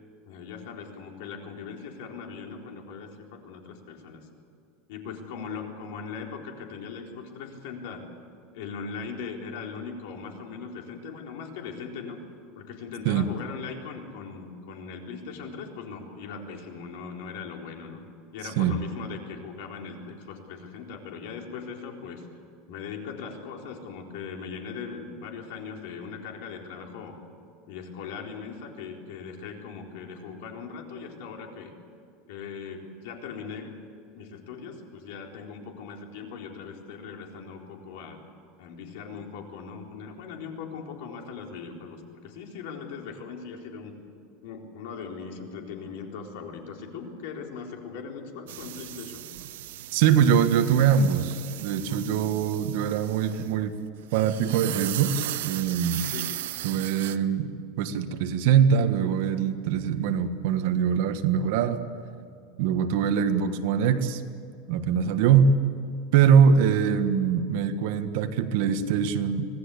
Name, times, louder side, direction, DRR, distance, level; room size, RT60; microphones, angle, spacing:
voice 1, 0.3-4.3 4.9-8.0 8.5-12.2 12.6-18.0 18.3-22.3 22.7-27.2 27.7-31.7 32.3-33.7 34.1-38.2 38.6-43.9 44.4-49.3 56.1-56.3, left 5 dB, 65° left, 2 dB, 4.0 m, -39 dB
sound 1, 48.5-53.7 54.0-57.2, right 14 dB, 80° right, 1.0 m, -37 dB
voice 2, 49.9-53.7 54.1-56.1 56.6-57.5 57.8-61.8 62.6-64.2 64.7-65.5 66.1-69.5, right 7 dB, 60° right, 8 dB, 1.6 m, -23 dB
25.5 x 18.5 x 8.4 m, 2.5 s
supercardioid pair, 170°, 0 cm